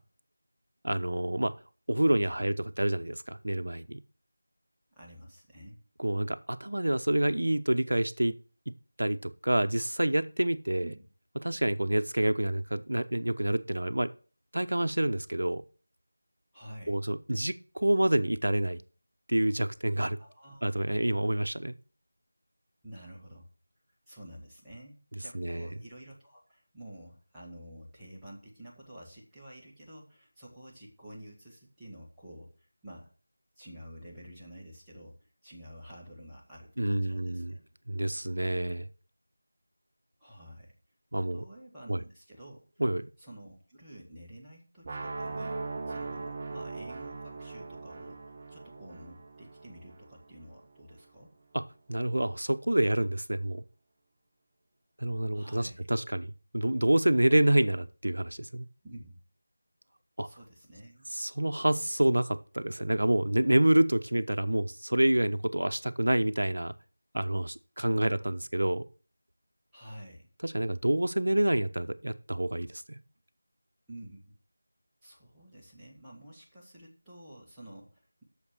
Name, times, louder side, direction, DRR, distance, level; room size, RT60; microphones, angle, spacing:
voice 1, 0.8-1.5 1.9-4.0 6.0-8.4 9.0-10.9 11.4-14.1 14.5-15.6 16.9-18.8 19.3-20.2 20.6-21.7 25.3-25.7 36.8-37.5 37.9-38.9 41.1-41.4 41.9-42.0 42.8-43.1 51.5-51.6 51.9-53.6 55.0-58.7 60.2-60.3 61.1-66.7 67.1-68.8 70.4-73.0, right 1 dB, 70° right, 11 dB, 0.8 m, -27 dB
voice 2, 1.9-2.5 4.9-5.8 10.8-11.1 16.5-17.0 20.2-20.7 22.8-23.5 24.1-33.1 33.6-37.6 40.2-40.7 41.1-42.6 43.2-48.2 48.5-51.3 55.3-55.9 58.8-59.2 60.2-61.1 67.9-68.5 69.7-70.3 73.9-74.4 75.0-78.2, right 1 dB, 5° right, -11 dB, 2.0 m, -50 dB
sound 1, 44.8-50.8, right 3 dB, 30° right, 0.7 m, -40 dB
8.6 x 6.7 x 6.4 m, 0.39 s
figure-of-eight pair, 170°, 0 cm